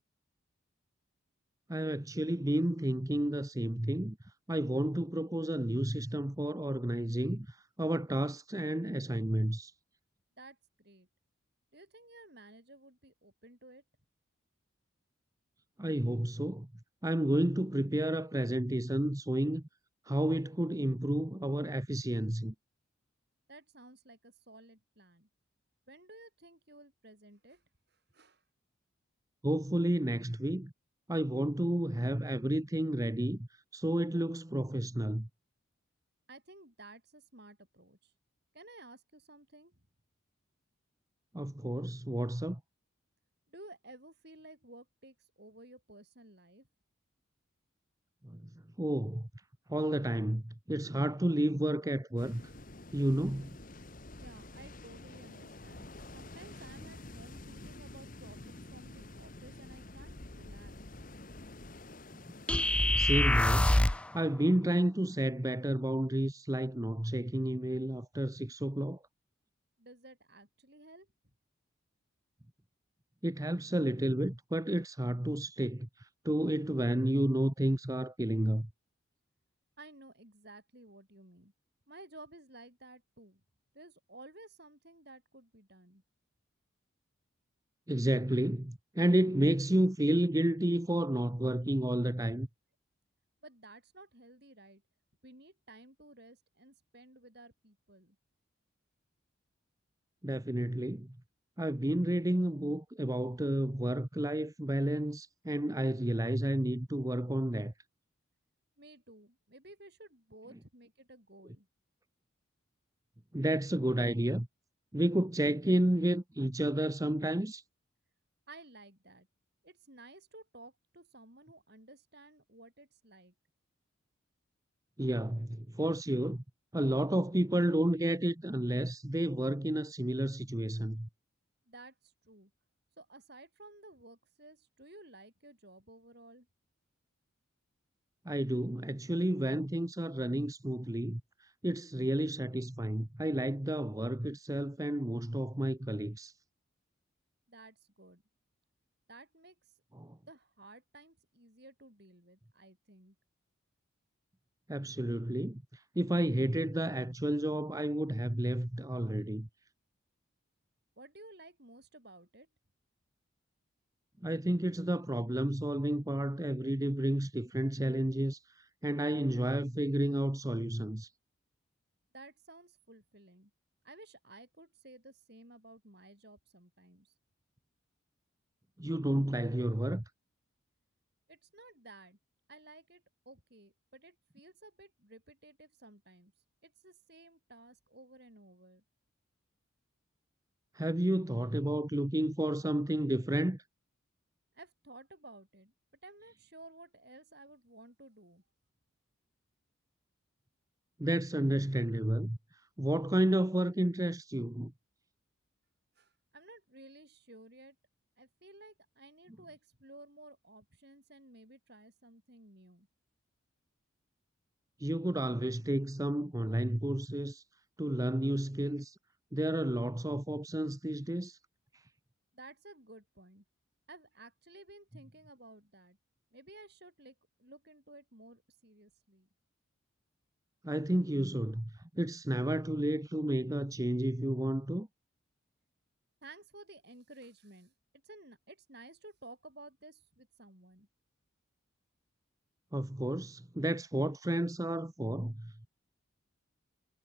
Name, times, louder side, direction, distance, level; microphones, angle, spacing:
voice 1, 1.7-9.7 15.8-16.7 17.0-19.6 20.0-22.5 29.4-30.7 31.1-35.3 41.3-42.6 48.2-48.5 48.8-49.3 49.7-52.5 52.9-53.5 63.0-69.0 73.2-78.7 87.9-92.5 100.2-101.2 101.6-107.7 113.3-114.5 114.9-117.6 125.0-126.4 126.7-131.1 138.2-146.3 149.9-150.2 154.7-159.5 164.2-171.1 178.8-180.0 190.7-193.6 201.0-204.7 214.8-217.4 217.8-219.0 219.3-221.4 221.7-221.8 230.6-234.9 242.7-245.7, right 1 dB, 15° right, 0.9 m, -31 dB
voice 2, 10.4-11.1 11.7-13.8 23.5-25.3 25.9-27.6 27.9-28.4 36.3-38.1 38.5-39.8 43.5-46.7 54.2-60.7 69.8-71.1 79.8-81.5 81.9-83.4 83.7-86.0 93.4-94.8 95.2-98.2 108.8-111.7 118.5-119.3 119.6-123.3 131.7-132.5 133.0-136.5 147.5-148.2 149.1-149.6 150.2-153.2 161.0-162.5 172.1-173.5 173.8-177.1 181.3-182.2 182.5-186.3 186.6-188.8 194.5-195.7 196.0-198.4 206.0-207.8 208.2-212.9 222.3-223.4 223.9-226.0 226.3-229.3 236.2-237.7 238.0-240.9, right 2 dB, 50° right, 7.6 m, -54 dB
sound 1, 52.2-64.0, left 2 dB, 40° left, 1.8 m, -49 dB
sound 2, 62.5-64.1, left 1 dB, 5° left, 0.3 m, -25 dB
head